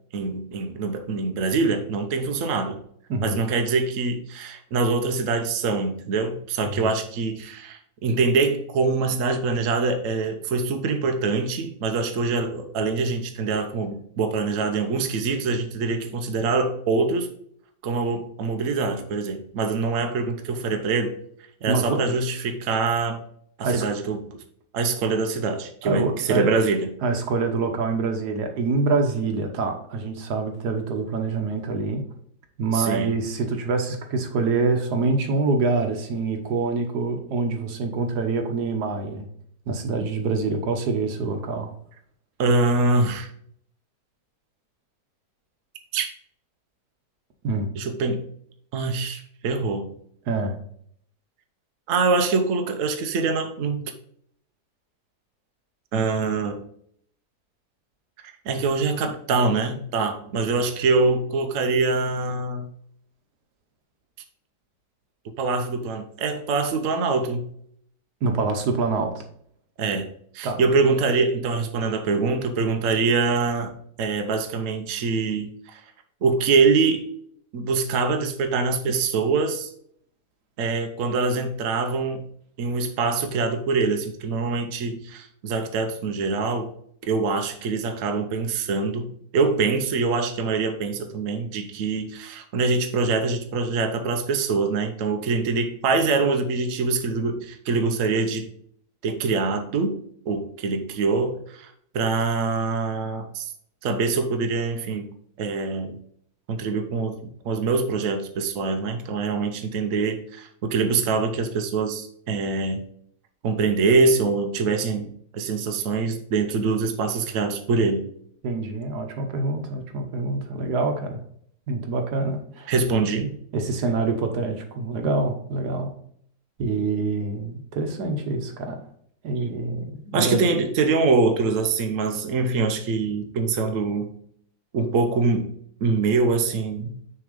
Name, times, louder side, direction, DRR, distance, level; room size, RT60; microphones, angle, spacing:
voice 1, 0.1-2.8 3.2-17.3 17.8-21.1 21.6-23.2 23.6-24.3 24.7-26.9 32.7-33.2 42.4-43.3 45.9-46.1 47.7-48.2 48.7-49.9 51.9-53.9 55.9-56.6 58.4-62.7 65.4-67.5 69.8-70.1 70.3-73.7 74.0-75.8 76.2-77.1 77.5-79.7 80.6-82.2 82.6-86.7 87.0-98.5 99.0-103.5 103.8-105.1 105.4-106.0 106.5-107.2 107.4-112.9 113.4-118.1 122.7-123.4 130.1-134.1 134.7-135.5 135.8-137.0, right 4 dB, 60° right, 6 dB, 1.1 m, -24 dB
voice 2, 6.6-6.9 21.7-22.0 23.6-23.9 25.8-26.5 27.0-32.0 32.6-39.3 39.7-41.7 47.4-47.7 50.3-50.6 68.2-69.1 70.4-70.6 118.4-121.2 121.7-122.7 123.5-125.9 126.6-128.8 129.2-130.4, right 3 dB, 90° right, 5 dB, 1.6 m, -25 dB
6.4 x 3.5 x 5.0 m, 0.65 s
omnidirectional pair, 1.7 m